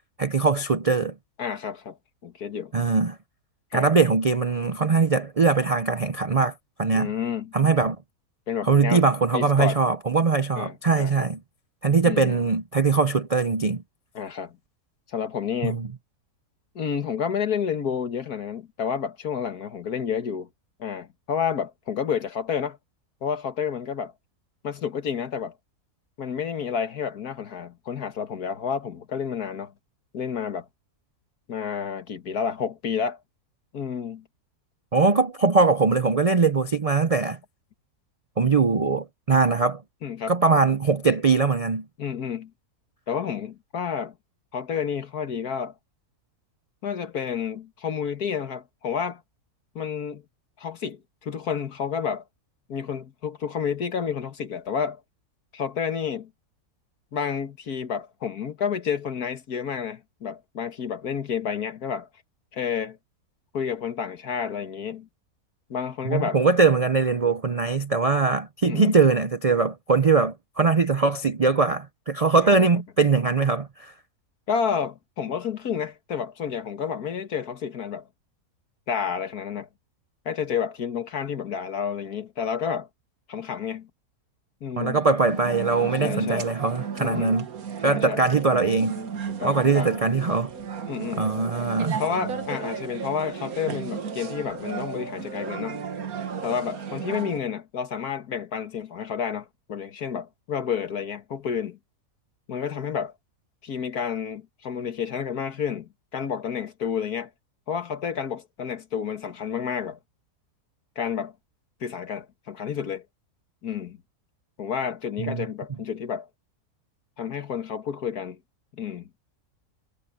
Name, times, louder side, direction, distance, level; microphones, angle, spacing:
voice 1, 0.2-1.1 2.7-3.2 3.7-6.5 6.8-7.1 7.5-8.0 8.6-11.4 11.8-13.8 15.6-15.9 34.9-37.4 38.4-39.8 40.3-41.8 66.0-73.9 84.8-87.5 87.8-89.0 89.4-90.5 91.1-92.0 115.2-115.5, right 4 dB, 50° right, 0.4 m, -21 dB
voice 2, 1.4-2.0 2.2-2.7 3.7-3.9 7.0-7.5 8.5-9.0 9.3-9.8 10.6-11.3 12.0-12.4 14.2-14.6 15.1-15.9 16.8-20.5 20.8-22.8 23.2-24.1 24.6-25.5 26.2-29.7 30.1-30.7 31.5-33.2 33.7-34.2 40.0-40.3 42.0-42.5 43.1-44.1 44.5-45.7 46.8-49.2 49.8-50.2 50.6-52.2 52.7-55.0 55.5-56.3 57.1-62.1 62.5-63.0 63.5-65.1 65.7-66.4 68.6-69.0 72.4-72.7 74.5-78.1 78.9-79.7 80.3-82.9 83.3-83.9 84.6-85.0 85.9-86.5 87.0-87.4 87.8-88.2 89.3-89.9 90.9-91.3 92.0-95.8 96.4-101.8 102.5-103.1 103.6-107.3 107.7-110.0 111.0-111.3 111.8-113.0 113.6-114.0 114.6-116.3 117.2-118.4 118.7-119.1, left 7 dB, 75° left, 2.0 m, -30 dB
sound 1, 85.3-97.4, right 6 dB, 65° right, 2.0 m, -34 dB
omnidirectional pair, 1.6 m